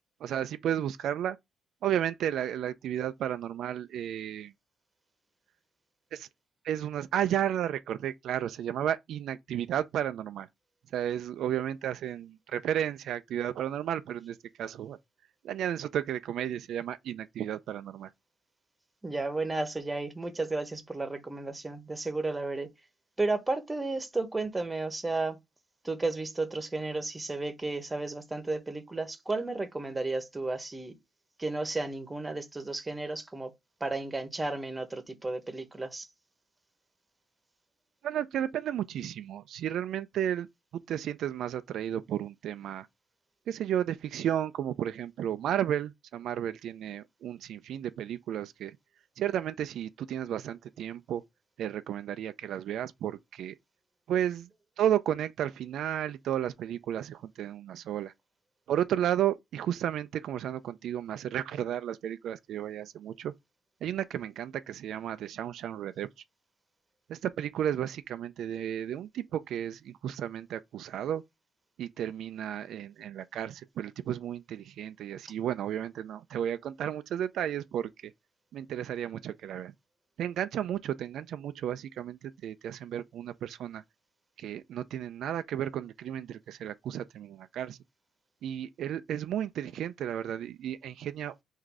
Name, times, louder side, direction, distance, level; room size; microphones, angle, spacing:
voice 1, 0.2-1.4 1.8-4.5 6.1-6.3 6.6-10.5 10.9-15.0 15.4-18.1 38.0-40.5 40.9-42.9 43.5-48.8 49.2-51.2 51.6-53.5 54.1-54.5 54.8-58.1 58.7-63.3 63.8-66.1 67.1-71.2 71.8-78.1 78.5-79.7 80.2-83.8 84.4-87.8 88.4-91.4, right 10 dB, 75° right, 0.3 m, -33 dB
voice 2, 19.0-22.7 23.2-25.4 25.8-31.0 31.4-33.5 33.8-36.1, right 2 dB, 15° right, 1.0 m, -33 dB
3.9 x 2.7 x 4.6 m
cardioid pair, 90°, 0 cm